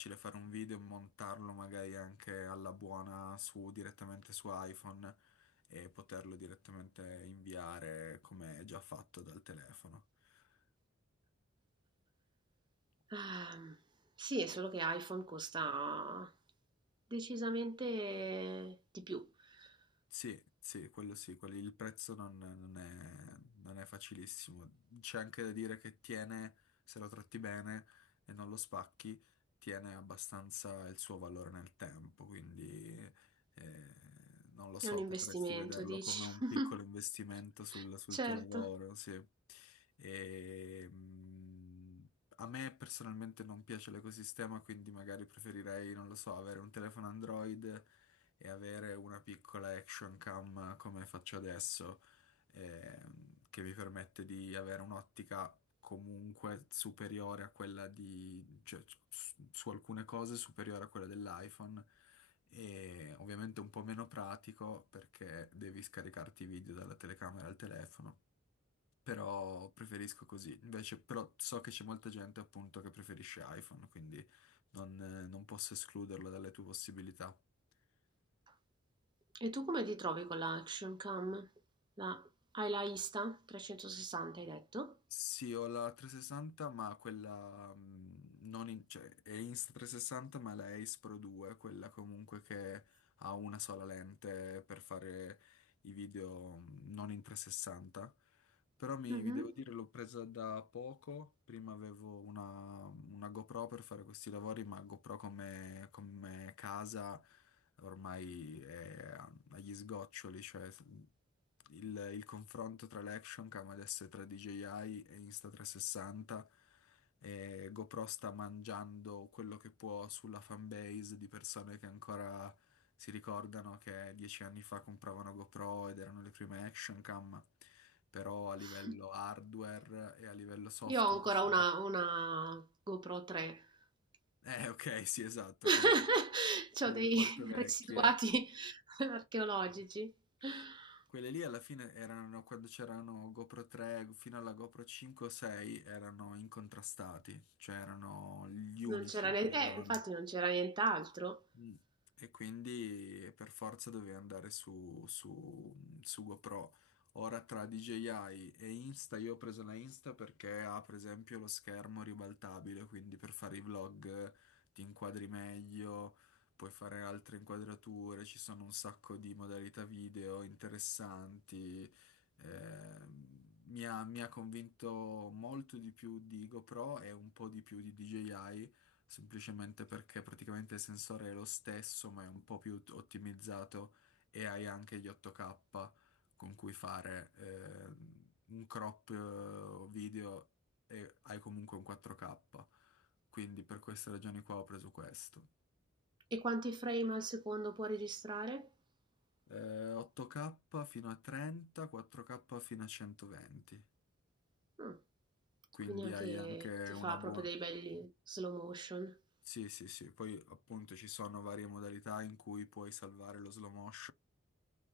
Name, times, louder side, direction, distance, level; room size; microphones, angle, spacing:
voice 1, 0.0-10.4 20.1-26.5 26.9-29.3 29.6-33.3 33.6-42.1 42.4-55.6 55.8-68.2 69.1-77.4 85.1-98.1 98.8-107.5 107.8-111.1 111.7-131.0 131.4-131.5 134.4-135.9 136.9-138.1 140.4-140.6 141.1-150.0 151.5-151.8 152.2-186.0 186.4-190.5 190.9-193.0 193.3-195.5 199.5-203.8 205.7-207.5 209.5-214.1, left 7 dB, 85° left, 0.4 m, -46 dB
voice 2, 13.1-13.8 14.2-16.3 17.1-19.7 34.8-36.8 37.7-37.8 38.1-38.7 79.3-81.5 82.0-82.3 82.5-84.9 99.1-99.5 128.6-128.9 130.9-133.7 135.6-140.1 140.4-141.0 148.9-151.4 196.3-198.7 204.8-205.0 205.9-206.7 207.0-209.2, right 3 dB, 20° right, 0.7 m, -37 dB
3.5 x 2.9 x 3.2 m
head